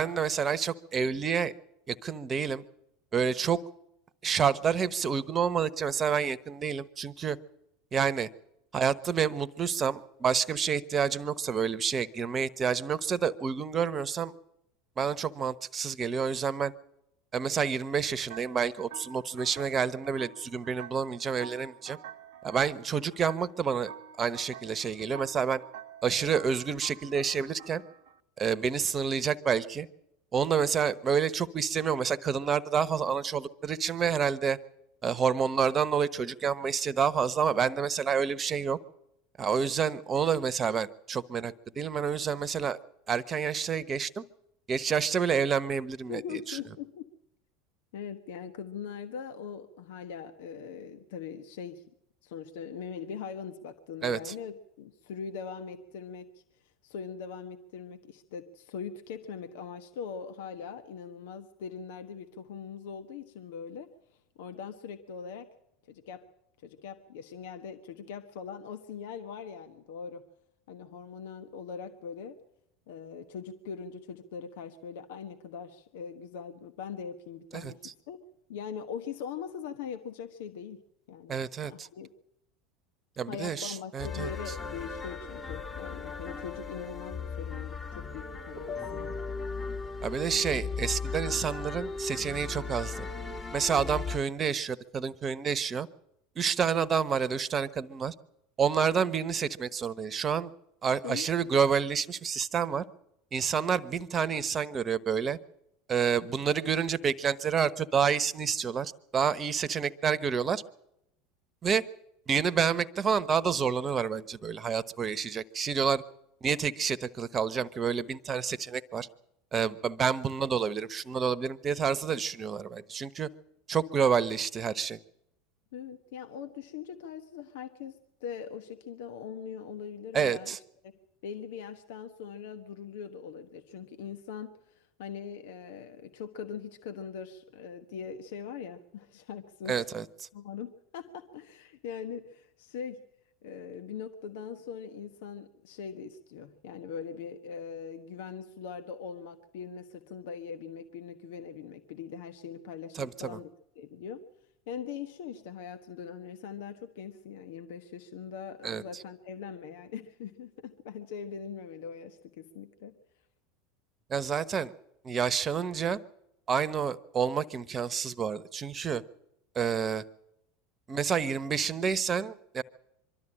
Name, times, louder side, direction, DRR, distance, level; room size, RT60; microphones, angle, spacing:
voice 1, 0.0-1.5 1.9-2.6 3.1-3.6 4.2-7.4 7.9-8.3 8.7-14.3 15.0-16.7 17.3-22.0 22.4-23.9 24.2-25.6 26.0-27.8 28.4-29.9 30.3-34.6 35.0-38.8 39.4-42.8 43.1-44.3 44.7-46.6 54.0-54.3 77.5-77.9 81.3-81.9 83.2-84.3 90.0-93.1 93.5-95.9 96.3-98.1 98.6-100.5 100.8-102.8 103.3-105.4 105.9-110.6 111.6-111.8 112.3-116.0 116.4-119.1 119.5-123.3 123.7-125.0 130.1-130.6 139.7-140.0 152.9-153.4 158.6-158.8 164.1-164.7 165.0-166.0 166.5-169.0 169.5-170.0 170.9-172.6, right 7 dB, 30° right, 15 dB, 1.1 m, -29 dB
sound 1, 18.3-28.2, right 10 dB, 70° right, 1.0 m, -48 dB
voice 2, 46.1-47.0 47.9-51.8 52.2-56.4 56.8-63.9 64.4-65.5 65.9-66.3 66.6-70.2 70.7-72.4 72.9-78.2 78.5-80.8 81.1-82.1 83.3-89.2 101.0-101.3 125.7-130.6 130.8-130.9 131.2-139.9 140.3-143.0 143.4-153.5 153.7-154.2 154.7-162.9, left 7 dB, 70° left, 8 dB, 1.2 m, -41 dB
sound 2, 84.0-94.2, left 4 dB, 20° left, 1.9 m, -37 dB
24.0 x 13.0 x 8.8 m, 0.81 s
hypercardioid pair, 85°, 0 cm